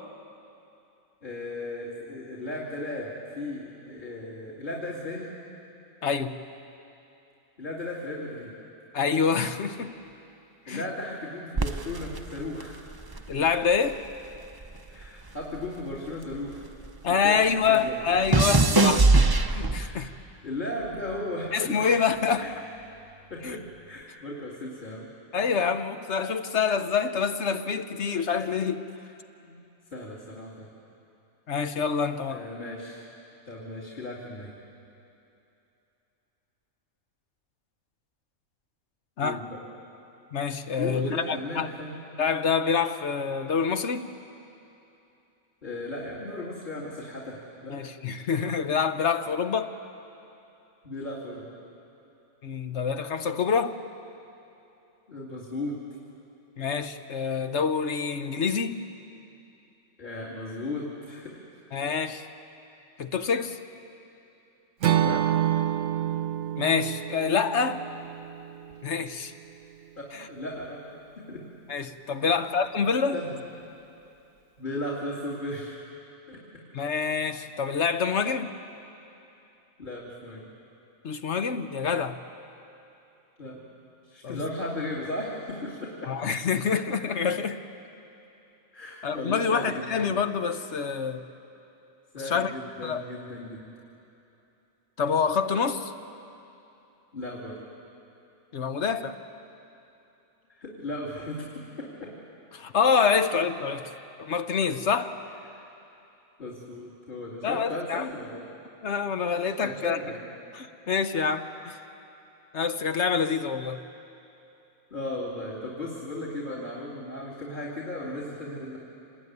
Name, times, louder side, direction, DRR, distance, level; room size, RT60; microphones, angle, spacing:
voice 1, 1.2-5.3 7.6-8.5 10.7-13.0 14.9-16.7 17.2-18.0 18.8-18.9 19.7-20.1 20.4-21.6 22.4-22.5 23.3-25.1 29.4-29.6 29.9-30.7 32.3-33.0 33.4-34.5 39.2-39.6 40.8-41.9 45.6-47.8 50.8-51.5 55.1-55.8 60.0-61.4 65.0-65.2 70.0-70.8 71.3-71.4 72.2-72.4 73.1-73.4 74.6-75.8 76.3-76.6 79.8-80.5 83.4-83.6 84.0-86.1 87.1-87.3 88.7-89.8 90.1-90.2 92.1-93.7 97.1-97.5 100.6-101.5 101.8-102.1 103.2-103.3 105.4-105.6 106.4-108.4 109.6-110.2 114.9-118.8, left 1 dB, 35° left, -5 dB, 2.9 m, -36 dB
voice 2, 6.0-6.4 8.9-10.0 10.7-10.8 13.3-14.0 17.0-19.0 19.5-20.1 21.5-22.6 23.4-23.6 25.3-28.9 31.5-32.5 39.2-39.4 40.3-41.7 42.2-44.1 47.7-49.7 52.4-53.8 56.6-58.8 61.7-62.3 63.0-63.6 66.6-67.8 68.8-69.3 70.1-70.3 71.7-73.2 76.7-78.5 81.0-82.2 84.2-84.4 86.0-87.6 89.0-91.2 92.2-92.5 92.8-93.0 95.0-95.9 98.5-99.2 102.5-103.9 104.2-105.1 107.4-108.1 108.8-110.0 110.5-111.8 112.5-113.8, left 6 dB, 55° left, 9 dB, 1.2 m, -26 dB
sound 1, 11.6-14.1 14.3-17.0 17.3-20.1 20.8-21.2, right 2 dB, 25° right, 0.5 m, -24 dB
Acoustic guitar / Strum, 64.8-68.9, right 10 dB, 65° right, 1.1 m, -28 dB
26.0 x 20.0 x 9.6 m, 2.9 s
omnidirectional pair, 1.5 m